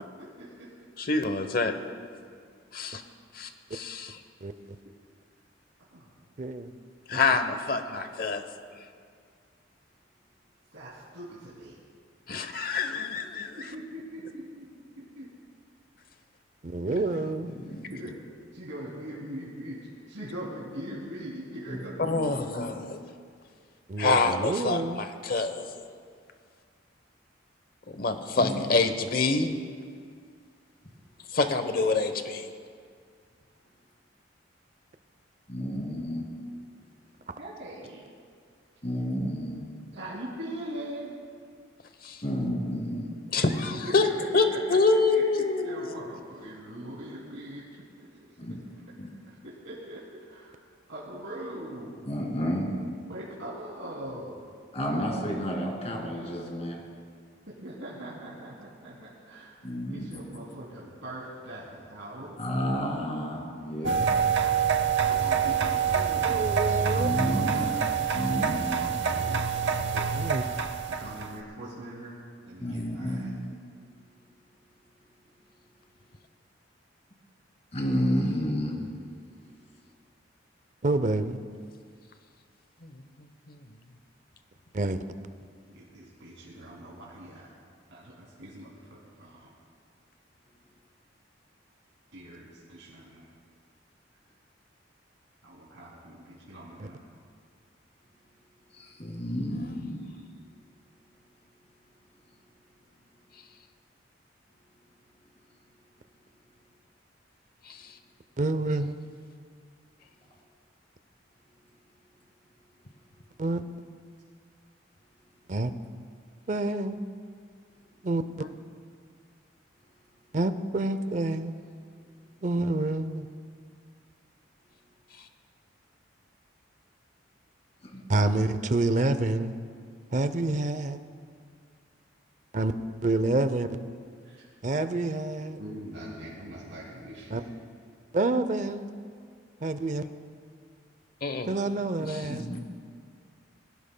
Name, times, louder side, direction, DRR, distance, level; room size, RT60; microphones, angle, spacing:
voice 1, 0.4-0.7 5.9-6.1 10.7-11.7 13.6-14.7 15.0-15.3 17.9-18.1 18.5-19.8 20.1-22.0 37.4-38.0 39.9-41.1 43.7-47.8 48.7-48.8 49.1-49.2 49.4-50.0 50.3-50.6 50.9-52.0 53.1-54.3 57.6-62.4 65.1-66.6 67.1-67.7 70.9-72.2 72.4-73.3 85.7-87.5 87.9-89.5 92.1-93.3 95.4-97.2 134.2-134.5 135.6-137.5 142.0-142.1, right 1 dB, 85° right, -6 dB, 2.6 m, -41 dB
voice 2, 1.0-1.7 2.7-3.0 3.3-4.2 7.1-8.4 12.3-13.7 22.0-23.0 24.0-25.6 27.9-29.5 31.3-32.5 42.0-42.2 43.3-44.1 44.3-46.1 82.8-83.0 83.5-83.6 107.7-107.9 141.2-141.5, left 3 dB, 50° left, 8 dB, 0.9 m, -26 dB
voice 3, 6.4-6.7 7.1-7.2 16.6-17.5 23.9-25.0 66.2-67.1 69.9-70.4 80.8-81.4 84.7-85.0 96.8-96.9 108.4-109.0 113.4-113.6 115.5-115.7 116.5-117.0 118.0-118.2 120.3-121.5 122.4-123.3 128.1-129.5 130.1-131.0 132.5-132.7 133.0-133.7 134.6-135.6 137.3-137.4 138.1-138.9 139.6-140.0 141.5-142.4, right 2 dB, 40° right, 11 dB, 0.5 m, -28 dB
voice 4, 17.5-17.9 21.7-22.7 28.4-28.6 35.5-36.3 38.8-39.7 42.2-43.2 48.4-48.6 49.0-49.1 52.1-52.7 54.7-56.8 59.6-60.2 62.4-64.1 67.0-67.8 68.1-69.0 72.6-73.5 77.7-78.9 98.7-100.1 127.9-128.0 142.3-142.6, equal, 35° left, 0 dB, 2.1 m, -31 dB
sound 1, 63.8-71.3, right 7 dB, 70° right, 0.8 m, -26 dB
22.0 x 16.5 x 2.2 m, 2.1 s
head